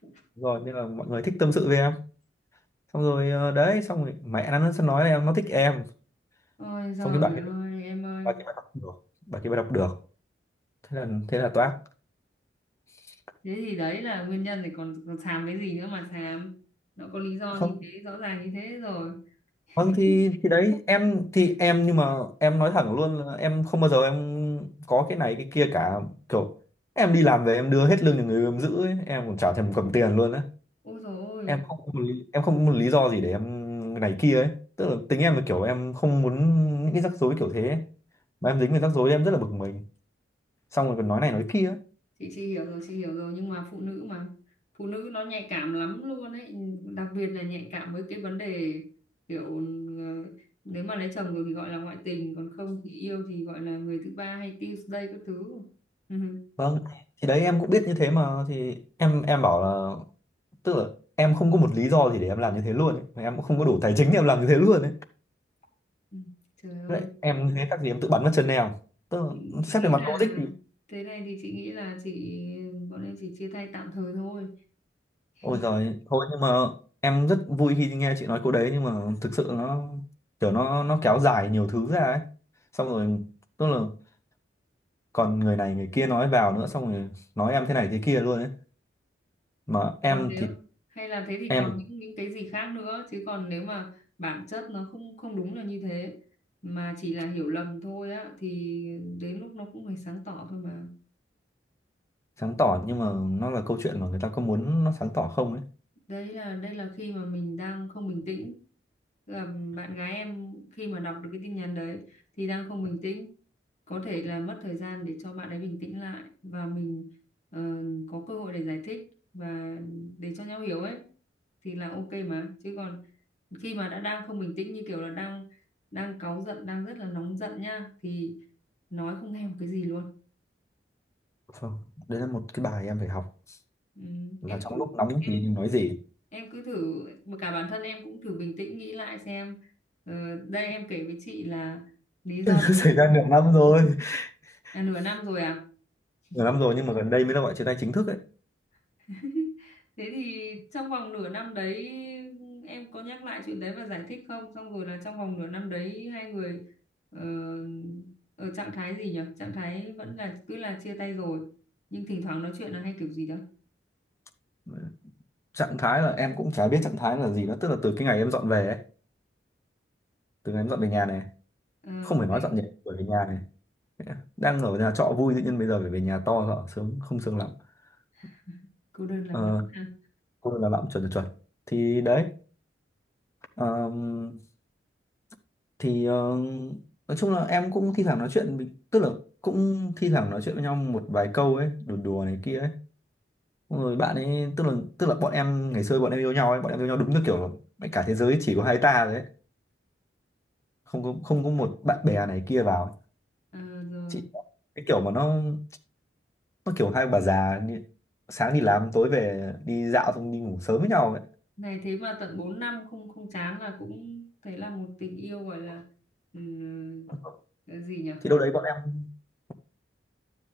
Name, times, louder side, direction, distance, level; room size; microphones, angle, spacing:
voice 1, 0.4-2.0 2.9-5.9 7.0-7.3 8.2-9.0 9.3-9.9 10.9-11.8 17.6-17.7 19.8-26.5 27.0-30.5 31.5-37.9 38.4-39.8 40.7-41.8 56.6-56.9 57.2-60.0 60.6-60.9 61.2-65.0 66.9-68.8 69.1-70.5 75.4-76.8 77.0-80.0 80.4-82.2 82.8-83.3 83.6-84.0 85.1-88.5 89.7-90.5 91.5-91.7 102.4-105.6 131.6-131.8 132.1-133.2 134.4-136.0 142.5-144.3 144.7-144.8 146.3-148.2 164.7-164.9 165.5-168.8 170.4-171.3 172.0-173.4 174.0-177.5 179.3-179.6 180.4-181.3 181.7-182.3 183.6-184.4 185.8-186.8 187.1-189.2 189.4-192.7 193.7-199.2 200.9-202.9 204.1-204.2 204.8-205.6 206.7-207.8 208.3-211.2 217.2-217.4 218.2-219.1, left 1 dB, 15° left, 0.6 m, -24 dB
voice 2, 6.6-8.4 13.4-16.5 17.0-19.2 19.7-20.2 30.8-31.6 42.2-44.3 44.8-48.8 49.3-50.3 50.6-55.7 56.1-56.4 66.1-66.3 66.6-67.1 69.3-70.5 70.9-74.5 75.4-75.6 90.1-90.5 91.0-93.9 94.2-96.1 96.6-100.9 106.1-108.6 109.3-113.3 113.9-117.1 117.5-119.0 119.3-121.0 121.6-123.0 123.5-125.5 125.9-128.4 128.9-130.1 134.0-134.9 135.2-135.5 136.3-139.6 140.1-141.8 142.2-143.1 144.7-145.6 146.3-146.5 149.1-156.6 157.1-158.1 158.4-161.4 161.9-163.5 171.8-172.5 178.2-178.6 178.9-179.9 203.5-204.3 211.6-215.8 216.3-217.1 217.7-218.2, equal, 40° left, 2.0 m, -35 dB
11.5 x 7.5 x 3.3 m
head